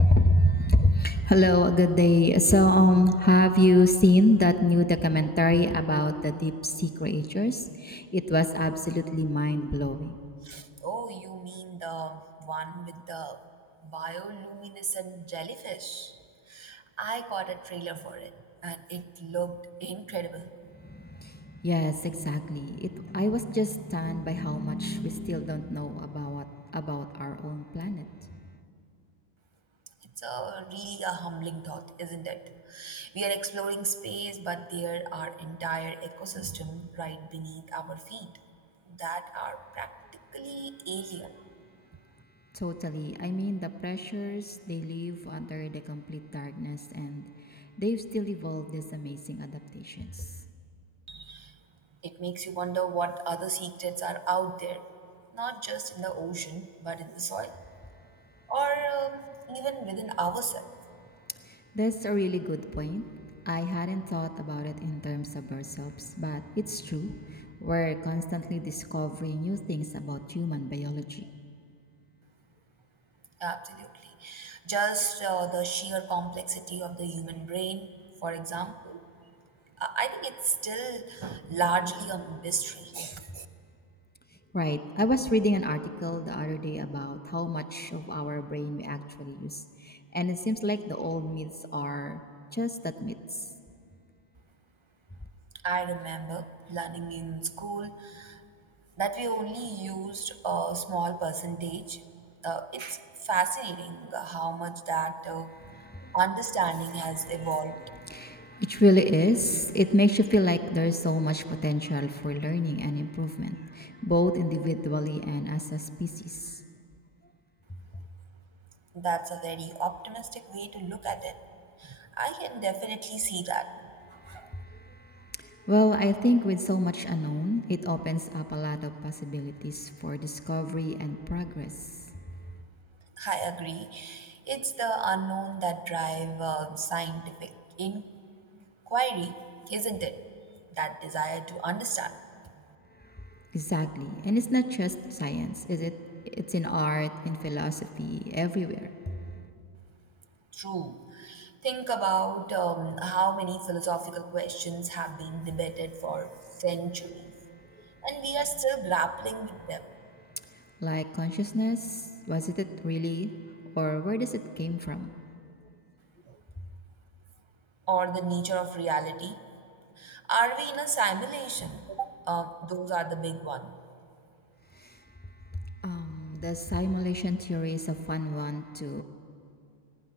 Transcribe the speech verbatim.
Hello, a good day. So, um, have you seen that new documentary about the deep sea creatures? It was absolutely mind blowing. Oh, you mean the one with the bioluminescent jellyfish? I got a trailer for it and it looked incredible. Yes, exactly. It. I was just stunned by how much we still don't know about about our own planet. It's a really a humbling thought, isn't it? We are exploring space, but there are entire ecosystem right beneath our feet that are practically alien. Totally. I mean, the pressures they live under the complete darkness, and they've still evolved these amazing adaptations. It makes you wonder what other secrets are out there, not just in the ocean, but in the soil, or um, even within ourselves. That's a really good point. I hadn't thought about it in terms of ourselves, but it's true. We're constantly discovering new things about human biology. Absolutely. Just uh, the sheer complexity of the human brain, for example, I I think it's still largely a mystery. Right. I was reading an article the other day about how much of our brain we actually use, and it seems like the old myths are just that myths. I remember learning in school that we only used a small percentage. Uh, it's fascinating how much that uh, understanding has evolved. It really is. It makes you feel like there's so much potential for learning and improvement, both individually and as a species. That's a very optimistic way to look at it. I can definitely see that. Well, I think with so much unknown, it opens up a lot of possibilities for discovery and progress. I agree. It's the unknown that drive uh, scientific inquiry, isn't it? That desire to understand. Exactly. And it's not just science, is it? It's in art, in philosophy, everywhere. True. Think about um, how many philosophical questions have been debated for centuries, and we are still grappling with them. Like consciousness, was it it really? Or where does it came from? Or the nature of reality. Are we in a simulation? Uh, those are the big one. Um, the simulation theory is a fun one too.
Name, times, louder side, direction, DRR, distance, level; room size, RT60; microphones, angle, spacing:
voice 1, 0.0-10.2 20.9-21.3 21.6-26.4 26.7-28.0 42.6-47.3 47.8-50.1 61.7-63.0 63.5-65.9 66.2-71.2 84.5-89.5 90.1-92.2 92.5-92.7 93.0-93.1 106.0-106.1 108.1-116.3 125.7-131.7 143.5-145.9 146.4-149.2 160.8-161.8 162.3-163.3 163.7-164.3 164.6-165.1 175.8-179.0, left 1 dB, 10° left, 8 dB, 0.5 m, -27 dB
voice 2, 10.4-13.4 13.8-16.2 16.5-18.3 18.6-20.5 30.2-38.3 38.9-39.9 40.3-41.3 51.1-51.5 52.0-54.8 55.3-57.6 58.5-60.7 73.4-77.9 78.2-79.0 79.8-83.5 95.6-98.4 99.0-102.0 102.4-105.5 106.1-107.8 118.9-121.4 121.8-123.8 124.1-124.5 133.2-137.5 137.8-138.1 138.9-139.4 139.7-140.2 140.7-142.2 150.5-157.3 158.0-159.9 166.3-166.4 167.9-169.4 170.0-173.8, right 5 dB, 30° right, 12 dB, 0.5 m, -32 dB
19.0 x 18.0 x 9.7 m, 2.5 s
omnidirectional pair, 1.3 m